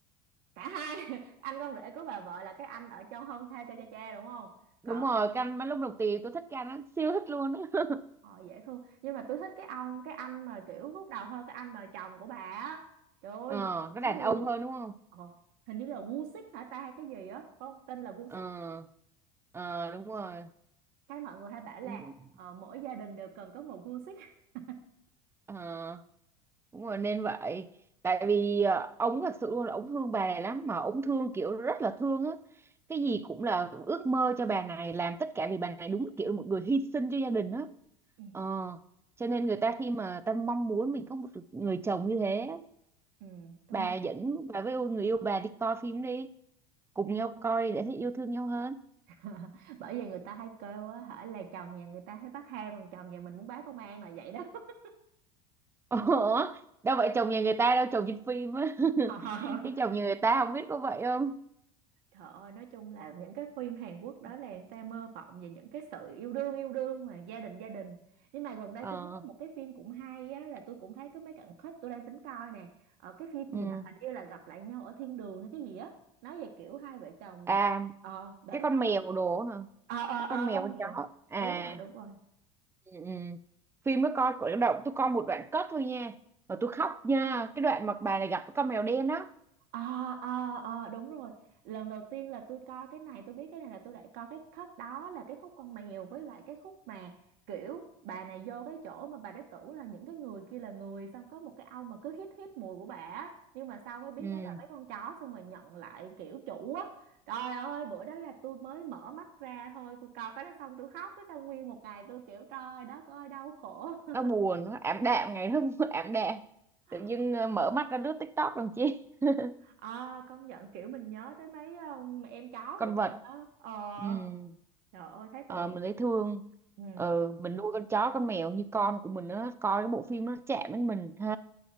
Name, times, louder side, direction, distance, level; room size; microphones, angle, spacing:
voice 1, 0.6-4.5 4.8-5.0 8.2-12.9 13.2-13.7 14.0-14.6 15.1-15.3 15.7-18.5 21.1-22.0 22.4-24.9 38.2-38.4 43.2-43.9 49.2-55.0 59.1-59.8 62.1-68.0 68.3-72.7 73.0-76.0 76.2-77.6 78.0-78.9 79.9-81.0 81.4-82.2 89.7-91.4 91.6-97.1 97.5-114.2 116.9-117.1 119.8-123.0 123.2-124.2 124.9-125.7 126.8-127.1, right 9 dB, 60° right, 1.0 m, -42 dB
voice 2, 4.9-8.0 13.5-15.0 18.3-18.9 19.5-20.5 21.9-22.1 25.5-26.0 26.7-27.7 28.0-32.4 32.9-37.7 38.3-38.8 39.2-42.6 43.7-46.3 47.0-48.8 55.9-59.2 59.4-61.4 68.8-69.2 73.5-73.8 77.5-77.9 78.5-79.7 80.3-81.8 82.9-83.4 83.9-86.2 86.5-89.3 104.2-104.6 114.1-116.4 116.9-119.5 122.8-123.2 124.0-124.5 125.5-126.5 127.0-131.4, right 4 dB, 15° right, 0.5 m, -31 dB
8.8 x 4.2 x 5.7 m
hypercardioid pair, 85°, 18 cm